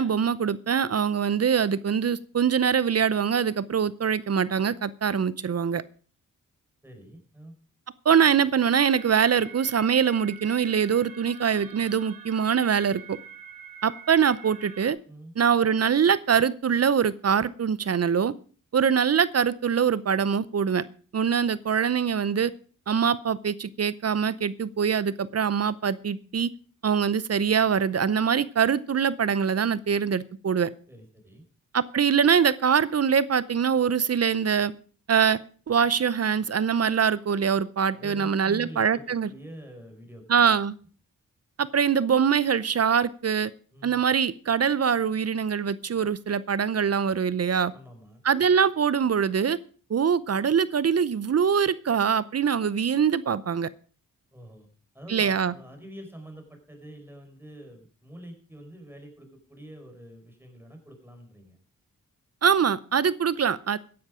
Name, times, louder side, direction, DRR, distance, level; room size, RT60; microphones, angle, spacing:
voice 1, 0.0-5.8 8.0-13.2 13.8-15.0 15.4-18.3 18.7-20.9 21.1-22.5 22.9-26.5 26.8-30.7 31.7-34.7 35.1-35.4 35.7-39.3 40.3-40.7 41.6-43.5 43.8-47.7 48.2-49.6 49.9-53.7 55.1-55.5 62.4-63.8, right 7 dB, 50° right, 18 dB, 0.7 m, -23 dB
voice 2, 6.8-7.6 15.1-15.3 30.9-31.4 37.9-40.6 43.7-44.0 47.7-48.2 54.3-54.7 54.9-61.6, equal, 5° right, 4 dB, 4.8 m, -46 dB
sound 1, 8.7-14.9, right 7 dB, 80° right, 1.6 m, -45 dB
15.0 x 10.5 x 5.0 m, 0.42 s
cardioid pair, 75°, 33 cm